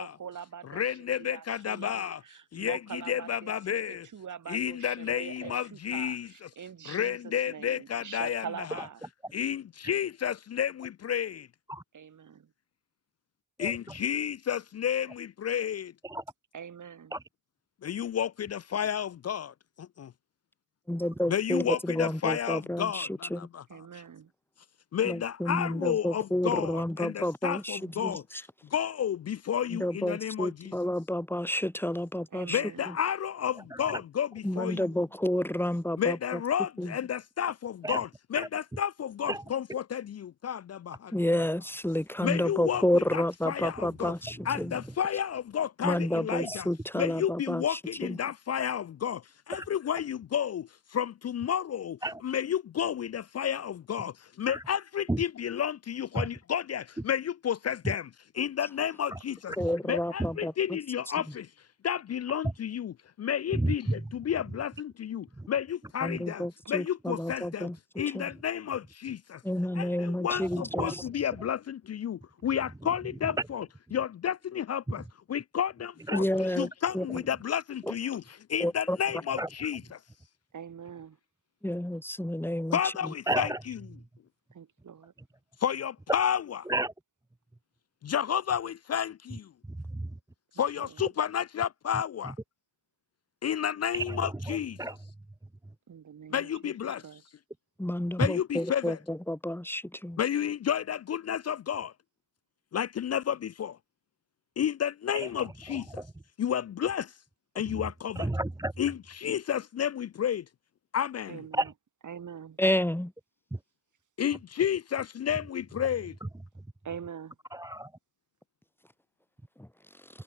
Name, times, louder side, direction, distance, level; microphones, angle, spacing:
voice 1, 0.0-3.5 3.9-9.0 11.9-12.4 16.5-17.1 23.7-24.3 32.3-32.9 80.5-81.2 84.5-85.1 90.8-91.0 95.9-97.2 111.3-111.7 112.0-112.6 116.8-117.4, right 7 dB, 75° right, 2.9 m, -44 dB
voice 2, 0.7-2.2 2.5-4.1 4.5-6.3 6.9-8.8 9.3-11.5 13.6-15.9 17.8-20.1 21.3-23.6 23.9-24.0 24.9-28.2 28.7-30.7 32.5-34.3 34.6-34.8 36.0-41.1 42.2-44.1 44.5-46.7 46.9-59.5 59.9-61.5 61.8-67.7 68.0-69.4 69.8-73.6 73.9-76.2 76.6-78.2 78.5-80.0 82.7-83.5 85.6-86.6 88.0-89.5 90.5-92.3 93.4-94.8 96.3-97.0 98.2-99.0 100.2-101.9 102.7-103.8 104.6-106.0 106.4-107.1 107.6-108.3 108.8-110.5 110.9-111.4 114.2-116.2, left 9 dB, 55° left, 0.5 m, -31 dB
voice 3, 20.9-23.5 25.0-28.4 29.7-32.6 32.9-33.0 34.4-36.4 36.8-37.0 41.1-44.8 45.8-48.2 59.6-60.8 66.0-67.8 68.1-68.3 69.4-71.0 76.1-76.7 76.9-77.1 77.9-78.0 78.6-79.0 81.6-83.1 97.8-100.2 112.6-113.1 119.6-119.7, left 1 dB, 5° left, 3.6 m, -30 dB
voice 4, 33.7-34.0 37.8-38.0 38.3-38.5 39.3-39.4 46.4-46.6 49.5-49.7 52.0-52.2 54.5-54.6 55.1-55.2 56.1-56.3 57.8-57.9 59.1-59.2 60.2-60.3 63.5-64.0 65.4-65.5 70.4-71.0 76.1-76.2 79.4-79.5 83.3-83.6 86.7-86.9 89.7-90.2 92.2-92.3 93.9-95.0 105.1-105.3 105.7-106.1 107.8-107.9 108.1-108.7 111.5-111.7 113.5-113.6 117.5-117.9, right 1 dB, 10° right, 1.1 m, -32 dB
cardioid pair, 85°, 31 cm